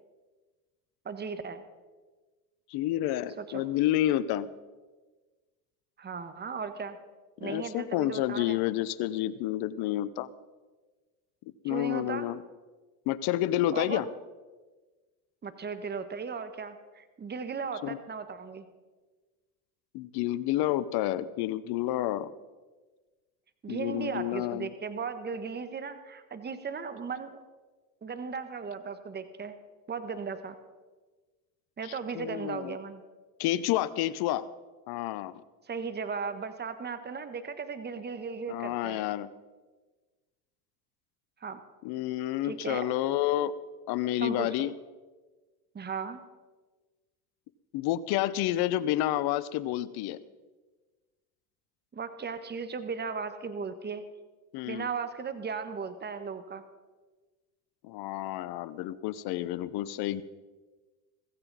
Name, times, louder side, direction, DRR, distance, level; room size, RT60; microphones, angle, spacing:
voice 1, 1.0-1.6 3.4-3.6 6.0-7.0 7.4-8.6 11.6-12.3 13.7-14.0 15.4-18.7 23.6-27.4 28.0-29.5 29.9-30.6 31.8-33.0 35.7-39.0 41.4-41.6 42.4-42.9 44.2-44.5 45.7-46.2 51.9-54.0 54.7-56.6, right 5 dB, 20° right, 10 dB, 1.3 m, -36 dB
voice 2, 2.7-4.5 7.4-10.3 11.6-12.4 13.1-14.1 17.8-18.0 19.9-22.3 23.7-24.7 32.1-32.8 33.4-34.5 34.9-35.4 38.5-39.3 41.8-43.5 43.9-44.7 47.7-50.2 54.5-54.9 57.8-60.2, left 13 dB, 55° left, 16 dB, 0.9 m, -29 dB
15.5 x 15.5 x 4.1 m, 1.3 s
hypercardioid pair, 90°, 46 cm